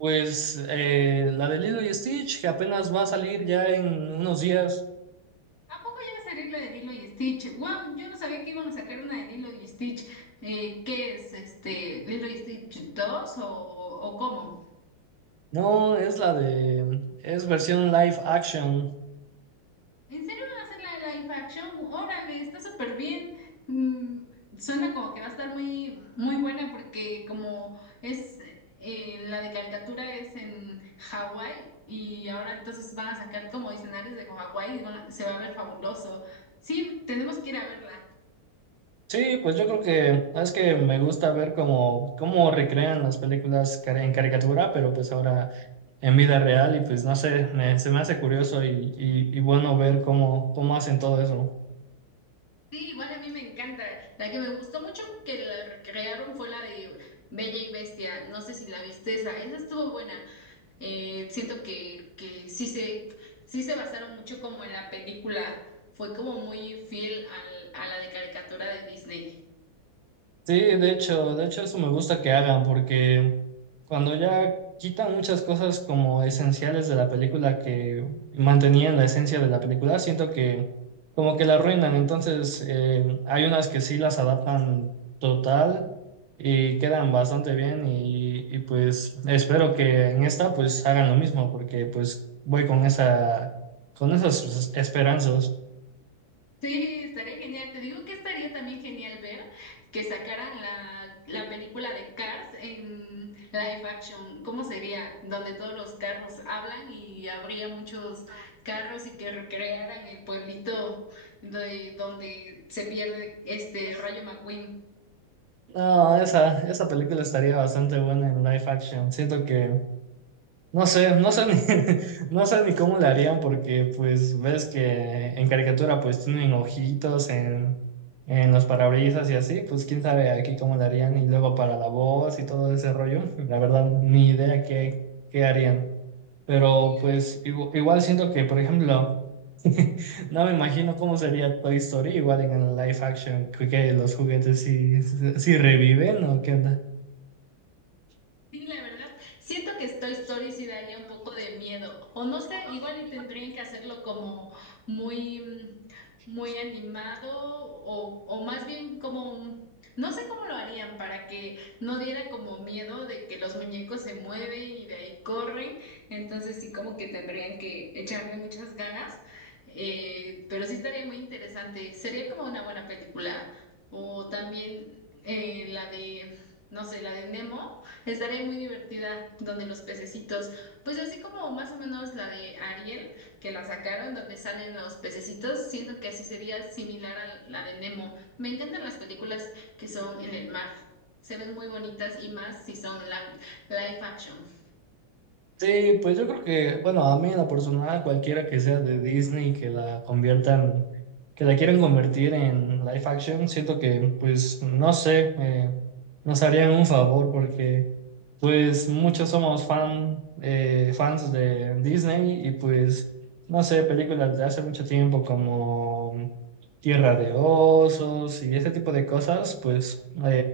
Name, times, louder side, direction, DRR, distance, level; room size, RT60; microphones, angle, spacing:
voice 1, 0.0-4.8 15.5-18.9 39.1-45.6 46.0-51.5 70.5-73.3 73.9-74.5 74.8-80.7 81.2-84.9 85.2-85.9 86.4-92.2 92.5-93.5 94.0-95.5 115.7-119.8 120.7-127.8 128.3-134.9 135.3-135.9 136.5-139.1 139.6-146.8 195.6-200.9 201.4-205.8 206.2-207.9 208.4-213.0 213.5-216.3 216.8-220.4, right 8 dB, 75° right, 8 dB, 1.5 m, -23 dB
voice 2, 5.7-14.5 20.1-24.2 24.5-38.0 52.7-69.4 96.6-114.7 136.8-136.9 148.5-159.6 160.0-173.6 173.9-174.9 175.2-190.8 191.2-194.6, left 1 dB, 40° left, -2 dB, 2.6 m, -35 dB
13.5 x 6.0 x 4.3 m, 0.94 s
omnidirectional pair, 2.3 m